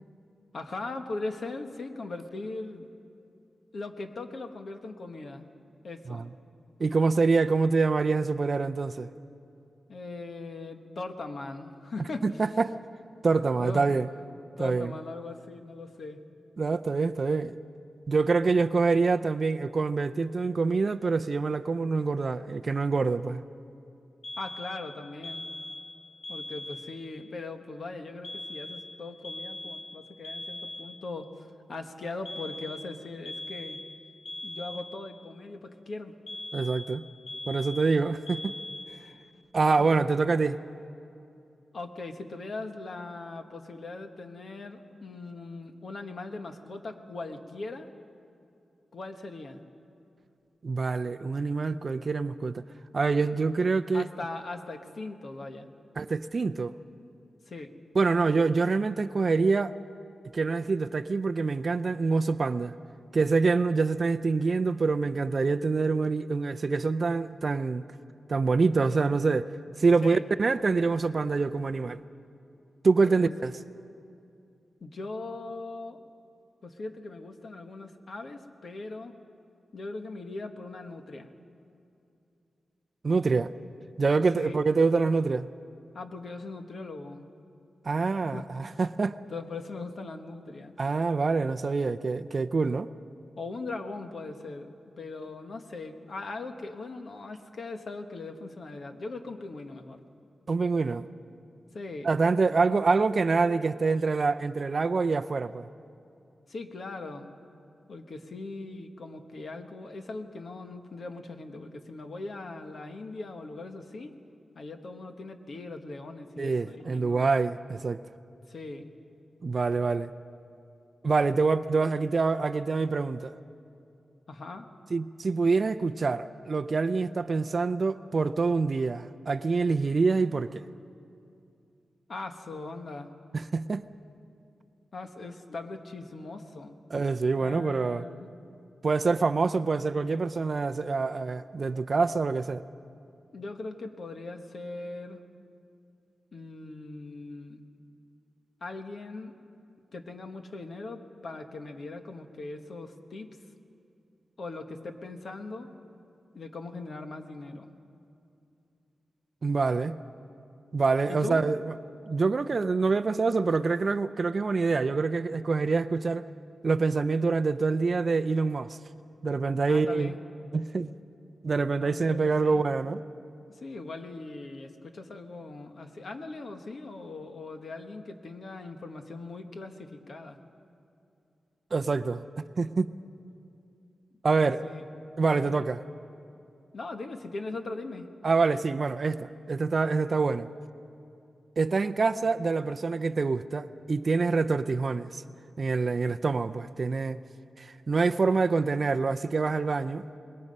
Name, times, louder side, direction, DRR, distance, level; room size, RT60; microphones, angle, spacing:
voice 1, 0.5-2.9 3.7-5.5 5.8-6.3 9.9-12.4 13.6-13.9 14.6-16.2 24.4-25.5 26.3-33.8 34.4-36.2 39.8-39.9 41.7-47.9 48.9-49.6 53.9-55.7 57.5-57.7 70.0-70.3 73.0-73.3 74.8-76.0 76.6-79.1 79.7-81.3 84.3-84.6 85.9-87.2 88.0-88.7 89.3-90.8 93.4-100.0 101.7-102.1 106.5-107.3 107.9-114.2 114.5-117.3 118.5-118.9 124.3-124.7 132.1-133.1 134.9-136.7 137.4-138.3 143.3-145.2 146.3-147.6 148.6-149.4 149.9-153.4 154.4-155.7 156.3-157.7 161.1-161.5 169.7-170.2 171.8-172.6 173.6-180.4 184.6-184.8 185.4-185.7 186.7-188.1, left 3 dB, 50° left, 6 dB, 1.3 m, -40 dB
voice 2, 6.8-9.1 12.2-12.7 13.2-14.1 14.6-14.9 16.6-17.6 18.1-23.4 36.5-37.0 37.5-38.6 39.5-40.6 50.6-52.6 52.9-54.1 56.0-56.7 58.0-59.7 60.3-62.7 63.1-67.8 68.3-69.5 69.8-72.0 72.8-73.5 83.0-83.5 84.0-85.5 87.8-89.2 90.8-92.9 100.5-101.1 102.0-105.7 116.4-118.0 119.4-120.1 121.0-123.3 124.9-130.6 133.3-133.9 136.9-138.0 138.8-142.6 159.4-160.0 160.7-161.6 162.1-166.3 166.6-168.8 169.2-170.1 170.5-170.9 171.4-173.0 181.7-182.9 184.2-184.6 185.2-185.8 188.2-190.5 191.6-195.2 195.6-197.2 197.6-200.0, right 4 dB, 40° right, 11 dB, 0.5 m, -26 dB
sound 1, 24.2-24.9 25.2-25.9 26.2-26.9 28.2-28.9 29.2-29.9 30.2-30.9 32.3-32.9 33.3-33.9 34.3-34.9 36.3-36.9 37.3-37.9 38.3-38.9, left 1 dB, 75° left, 1.4 m, -40 dB
26.0 x 20.5 x 5.4 m, 2.6 s
wide cardioid pair, 165°, 0 cm